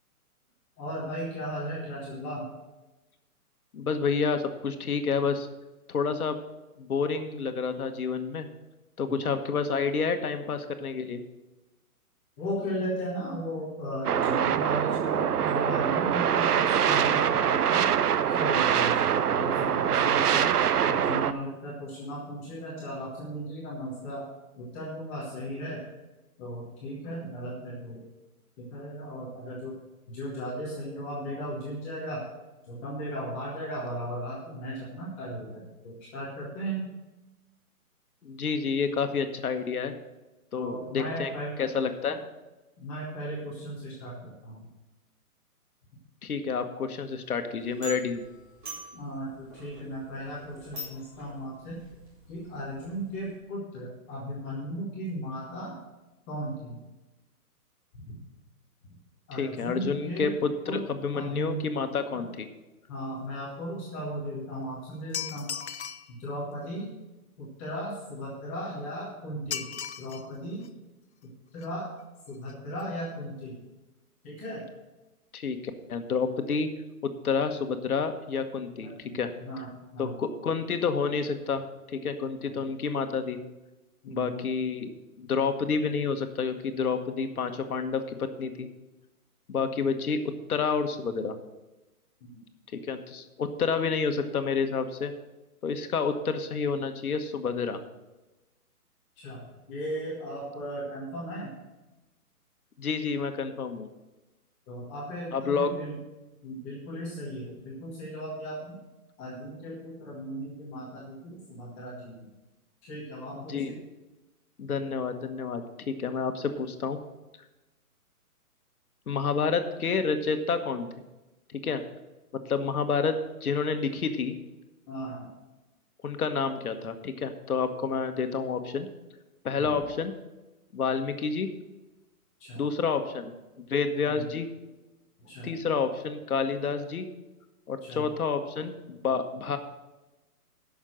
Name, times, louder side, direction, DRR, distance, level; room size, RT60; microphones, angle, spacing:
voice 1, 0.8-2.5 9.1-9.2 12.4-17.9 18.3-20.6 20.8-24.3 24.6-25.8 26.4-28.0 28.6-29.8 30.1-32.3 32.7-36.9 40.6-41.6 42.8-44.7 48.9-51.8 52.3-55.8 56.3-56.8 57.9-58.2 59.3-60.3 60.6-60.8 61.1-61.6 62.1-62.2 62.9-65.5 66.1-66.9 67.4-70.7 71.5-71.9 72.3-73.6 74.2-74.6 78.8-80.1 82.4-82.7 84.0-84.4 92.2-92.4 99.2-101.5 104.7-106.0 106.4-108.8 109.2-112.1 112.8-113.8 124.9-125.3 129.6-129.9 132.4-132.6 134.1-134.2 135.2-135.5 137.8-138.1, equal, 10° left, -6 dB, 0.9 m, -36 dB
voice 2, 3.7-5.5 5.9-6.4 6.8-8.5 9.0-11.2 38.2-39.9 40.5-41.3 41.6-42.2 46.2-48.2 59.4-62.5 75.3-75.6 75.9-76.7 77.0-79.3 80.0-81.6 81.9-83.4 84.1-84.9 85.2-88.7 89.5-91.4 92.7-95.1 95.6-97.8 102.8-103.9 105.3-105.7 113.4-113.7 114.6-117.0 119.1-120.9 121.5-121.8 122.5-123.2 123.4-124.4 126.0-128.9 129.4-130.1 130.7-131.5 132.6-134.5 135.4-137.1 137.7-139.6, left 5 dB, 70° left, 7 dB, 1.3 m, -29 dB
sound 1, 14.0-21.3, right 9 dB, 85° right, 0.7 m, -24 dB
sound 2, 47.6-53.4, equal, 30° right, 4.6 m, -46 dB
sound 3, 65.1-66.1 69.5-70.3 70.6-70.7 71.6-71.7 72.0-72.1 72.3-72.5 72.8-72.9, left 8 dB, 50° left, 0.6 m, -36 dB
11.0 x 6.4 x 6.3 m, 1.1 s
hypercardioid pair, 170°, 45 cm